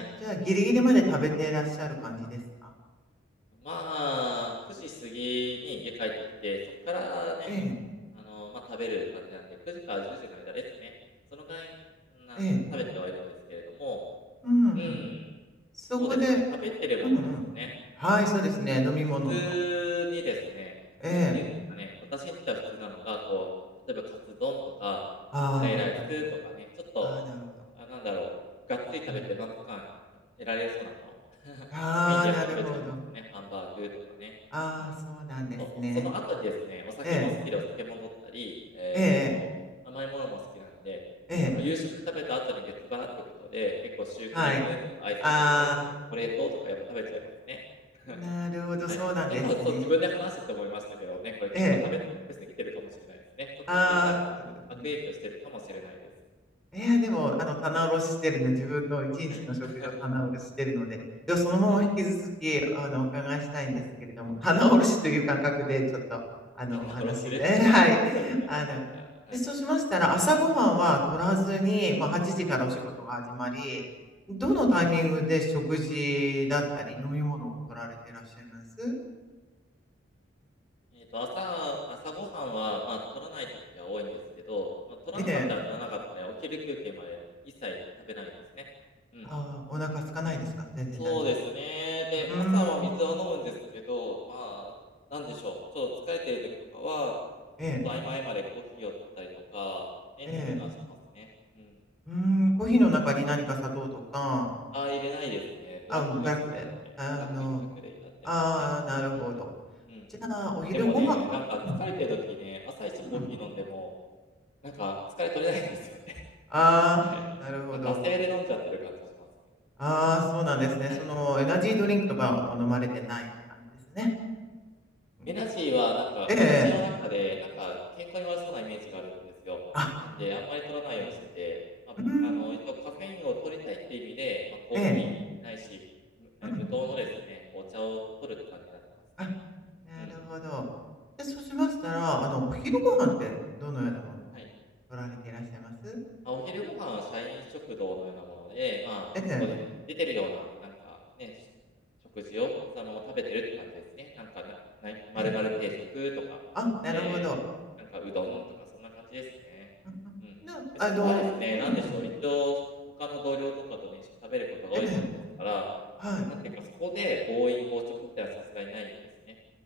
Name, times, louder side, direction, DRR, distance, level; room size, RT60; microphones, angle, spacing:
voice 1, 0.2-2.7 7.5-7.7 12.4-12.6 14.4-15.0 15.8-16.4 17.1-17.4 18.0-19.3 21.0-21.4 25.3-25.8 31.7-32.9 34.5-36.0 37.0-37.3 38.9-39.3 41.3-41.5 44.3-44.6 45.2-45.9 48.0-49.8 51.5-51.8 53.7-54.2 54.7-54.8 56.7-60.3 60.6-60.9 61.3-65.8 66.1-66.2 66.6-68.8 69.3-73.8 74.3-78.9 85.1-85.4 89.2-90.5 90.8-91.2 92.3-92.8 97.6-97.9 100.3-100.6 102.1-104.5 105.9-106.6 107.0-107.6 108.2-109.5 110.3-111.1 111.6-111.7 113.1-113.3 116.5-117.1 117.4-118.0 119.8-123.3 123.9-124.1 125.2-125.3 126.3-126.7 129.7-129.9 132.0-132.4 134.7-135.0 136.5-136.6 139.2-139.3 139.8-140.6 141.2-144.2 144.9-146.0 149.3-149.4 155.1-155.3 156.5-157.4 160.4-161.2 161.6-162.0 164.8-165.0 166.0-166.3, left 1 dB, ahead, -1 dB, 7.7 m, -27 dB
voice 2, 3.6-6.1 6.4-6.6 6.8-7.5 8.1-10.9 11.3-11.7 12.2-12.4 12.7-14.0 14.7-15.3 15.9-17.3 17.6-17.7 19.0-20.7 21.1-23.5 23.9-25.0 25.6-26.7 26.9-27.1 27.8-28.3 28.7-29.8 30.4-31.1 31.4-31.7 32.1-34.3 34.8-34.9 35.6-39.5 39.8-41.0 41.4-42.6 42.9-43.1 43.4-45.7 46.1-47.2 47.5-47.6 48.0-48.2 48.9-49.0 49.3-51.5 51.8-52.0 52.4-54.4 54.8-56.0 59.3-59.9 61.7-61.8 64.9-65.0 66.7-67.4 67.7-67.8 68.1-68.5 68.9-69.4 74.7-74.8 80.9-83.5 83.7-84.2 84.5-87.2 87.6-87.8 88.1-88.7 89.1-89.3 90.9-94.7 95.1-97.1 97.8-99.9 100.2-100.7 101.1-101.3 101.6-101.7 104.7-107.5 107.7-108.1 108.6-108.7 109.1-109.3 109.9-110.1 110.7-113.9 114.6-116.2 117.0-117.2 117.7-119.3 120.9-121.0 125.3-129.1 129.4-129.6 130.0-131.6 131.9-132.0 132.2-135.1 135.4-135.8 136.2-138.8 139.2-139.3 140.0-140.1 144.3-144.5 146.2-149.1 149.4-151.3 152.1-154.5 154.8-156.4 156.9-157.3 157.8-159.7 160.2-160.4 161.0-162.6 163.0-165.1 165.4-165.7 166.3-166.4 166.8-168.9 169.3-169.4, left 1 dB, 40° left, -1 dB, 3.3 m, -34 dB
30.0 x 15.5 x 8.4 m, 1.3 s
head